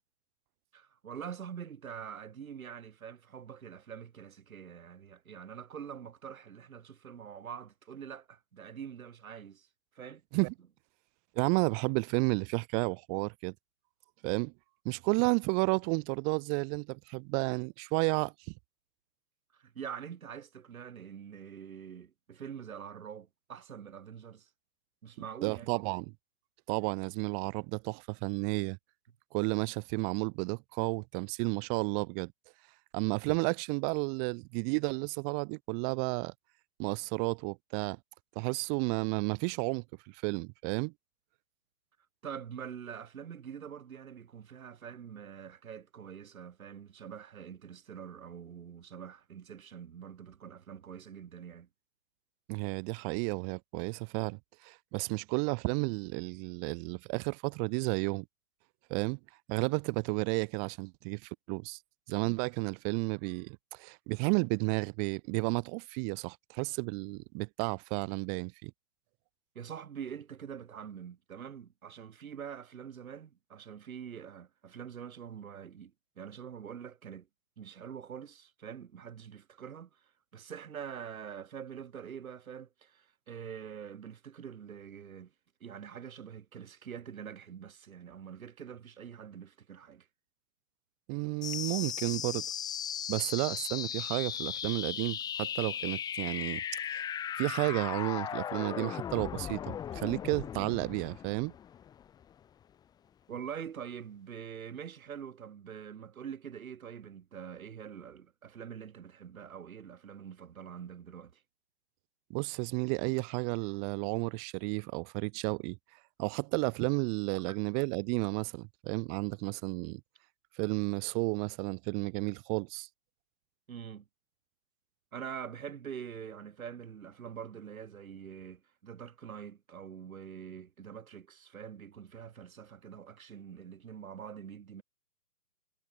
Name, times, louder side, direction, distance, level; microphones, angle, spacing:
voice 1, 0.7-9.7 9.9-10.2 19.5-24.5 25.0-25.7 42.2-51.7 69.5-77.3 77.6-85.3 85.6-90.1 103.3-111.4 117.3-117.6 123.7-124.1 125.1-134.8, right 8 dB, 55° right, 6.7 m, -45 dB
voice 2, 11.4-13.5 14.2-14.5 14.9-18.5 25.4-26.1 26.7-28.8 29.3-32.3 32.9-36.3 36.8-38.0 38.4-40.9 52.5-58.2 58.9-59.2 59.5-61.8 62.1-68.7 91.1-92.5 93.1-96.6 96.9-97.0 97.4-101.5 112.3-115.8 116.2-120.0 120.6-122.9, right 40 dB or more, 20° right, 3.8 m, -32 dB
sound 1, 91.4-102.4, left 9 dB, 10° left, 1.6 m, -37 dB
hypercardioid pair, 150°, 49 cm